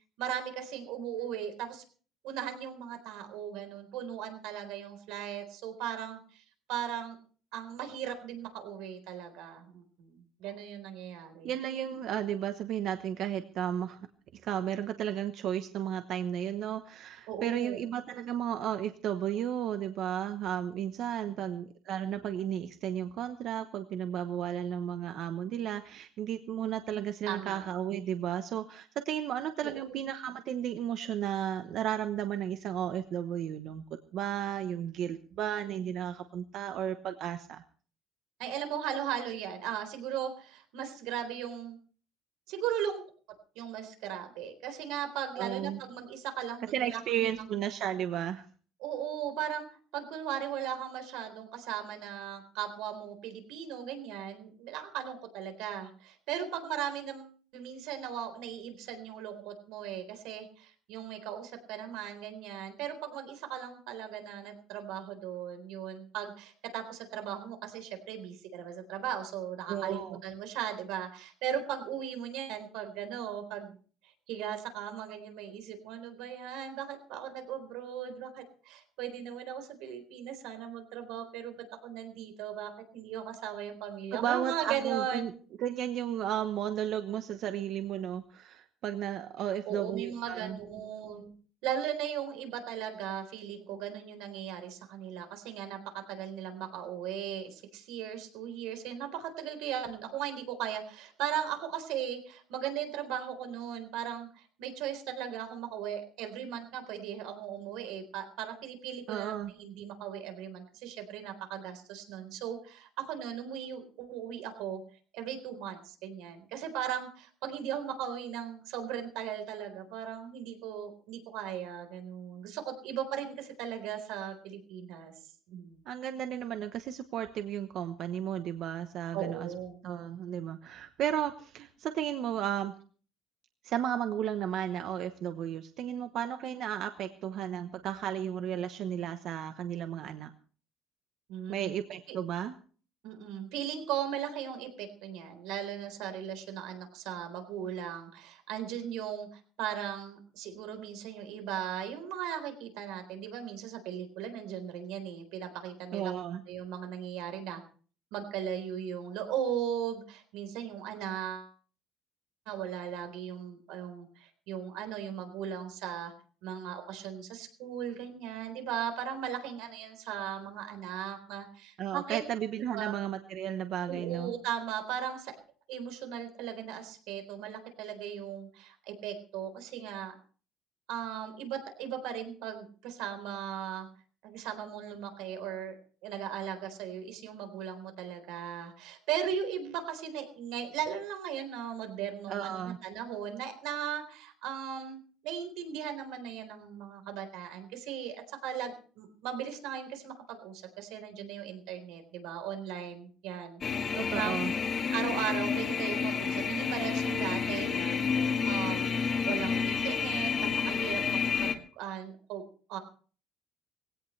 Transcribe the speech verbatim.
Marami kasing umuuwi tapos unahan yung mga tao gano'n, punuan talaga yung flight. So parang parang ang mahirap din makauwi talaga, mm. Gano'n yung nangyayari. 'Yan lang yung, ah, 'di ba sabihin natin kahit, um, ikaw meron ka talagang choice nung mga time na yun 'no. Pero yung Oo. iba talagang mga O-F-W 'di ba, um, minsan 'pag lalo na 'pag ini-extend yung contract, 'pag pinagbabawalan ng mga amo nila, hindi muna talaga sila Tama. nakakauwi 'di ba? So, sa tingin mo ano talagang Oo. pinakamatinding emosyon na nararamdaman ng isang O-F-W, lungkot ba, yung guilt ba na hindi nakakapunta or pag-asa? Ay alam mo halo-halo 'yan, ah, siguro mas grabe yung siguro lungkot yung mas grabe. Kasi nga 'pag lalo na Oh. 'pag mag-isa ka lang Kasi dun wala ka na-experience mo ngang na siya 'di ba? Oo, parang 'pag kunwari wala kang masyadong kasama na kapwa mo Pilipino ganyan, nakakalungkot talaga. Pero 'pag marami nam minsan nawa naiibsan yung lungkot mo, eh, kasi yung may kausap ka naman ganyan. Pero 'pag mag-isa ka lang talaga na nagtatrabaho dun, yun 'pag katapos ng trabaho mo kasi siyempre busy ka naman sa trabaho, so Oo. nakakalimutan mo siya 'di ba? Pero pag-uwi mo niyan 'pag ano, 'pag higa sa kama ganyan maiisip mo, "Ano ba 'yan, bakit pa ako nag-abroad, bakit puwede naman ako sa Pilipinas sana magtrabaho pero ba't ako nandito, bakit hindi ko kasama yung So, pamilya ko?" Parang bawat mga araw gano'n. gan ganyan yung, ah, monologue mo sa sarili mo 'no, 'pag na Oo, may O-F-W mga ka? gano'n. Lalo na yung iba talaga feeling ko gano'n yung nangyayari sa kanila kasi nga napakatagal nilang makauwi, six years, two years, eh, napakatagal kaya nun. Ako nga hindi ko kaya. Parang ako kasi maganda yung trabaho ko nun, parang may choice talaga akong makauwi. Every month nga puwede akong umuwi, eh, pa parang pinipili ko na lang Oo. na hindi makauwi every month kasi siyempre napakagastos nun. So, ako nun umuwi umuuwi ako every two months, ganyan. Kasi parang 'pag hindi ako makauwi ng sobrang tagal talaga parang hindi ko hindi ko kaya, gano'n. Gusto ko iba pa rin kasi talaga sa Pilipinas, hmm. Ang ganda din naman nun kasi supportive yung company mo 'di ba, sa gano'ng Oo. aspeto 'di ba? Pero sa tingin mo, um, sa mga magulang naman na O-F-W, sa tingin mo paano kayo naaapektuhan ng pagkakalayo yung relasyon nila sa kanilang mga anak? May Hmm, epekto ba? Mm, feeling ko malaki yung epekto niyan lalo na sa relasyon ng anak sa magulang. Andiyan yung parang siguro minsan yung iba, yung mga nakikita natin 'di ba minsan sa pelikula nandiyan rin 'yan, eh, pinapakita nila kung Oo. ano yung mga nangyayari na magkalayo yung loob, minsan yung anak wala lagi yung yung yung ano, yung magulang sa mga okasyon sa school ganyan, 'di ba? Parang malaking ano 'yan sa mga anak na Oo, kahit bakit 'di nabibilhan ng ba? mga materyal na bagay 'no? Oo, tama parang sa emosyonal talaga na aspeto malaki talaga yung epekto kasi nga, um, iba ta iba pa rin 'pag kasama kasama mong lumaki or nag-aalaga sa'yo is yung magulang mo talaga. Pero yung iba kasi na ngay lalo na ngayon na modernong ano na Oo. panahon na na, um, naiintindihan naman na 'yan ng mga kabataan kasi at saka lag mabilis na ngayon kasi makapag-usap kasi nandiyan na yung internet 'di ba, online 'yan. Sobrang Totoo. araw-araw puwede kayong mag-usap, hindi parehas yung dati na, um, walang internet, napakahirap makipag an o ak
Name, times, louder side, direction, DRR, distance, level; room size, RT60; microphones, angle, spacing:
voice 1, 0.2-1.8 2.2-6.4 6.7-7.2 7.5-11.5 17.3-17.8 21.3-21.5 27.3-27.7 29.6-30.0 38.4-41.8 42.5-43.0 43.6-47.5 48.8-49.7 49.9-73.8 74.0-85.2 89.6-91.3 91.6-114.8 115.1-125.1 125.5-125.8 129.1-129.8 141.3-141.7 143.0-156.1 156.5-157.6 158.1-161.5 162.5-166.1 166.4-172.2 172.7-173.0 173.9-175.4 175.7-180.2 180.9-183.9 184.2-195.0 195.2-203.6 204.1-204.5 204.9-208.0 208.4-209.0 209.3-212.4 212.7-212.8, right 9 dB, 90° right, 7 dB, 4.0 m, -38 dB
voice 2, 11.4-14.0 14.3-33.8 34.1-37.6 45.4-45.8 46.7-48.4 69.7-70.2 84.1-85.3 85.6-90.6 109.1-109.5 125.9-129.5 129.8-132.7 133.6-140.3 141.5-142.6 155.9-156.4 171.8-174.3 192.3-192.8 203.9-204.5, right 10 dB, 50° right, 9 dB, 1.0 m, -34 dB
sound 1, 203.6-211.5, left 6 dB, 30° left, 1.6 m, -30 dB
20.0 x 17.0 x 3.3 m, 0.41 s
cardioid pair, 175°, 0 cm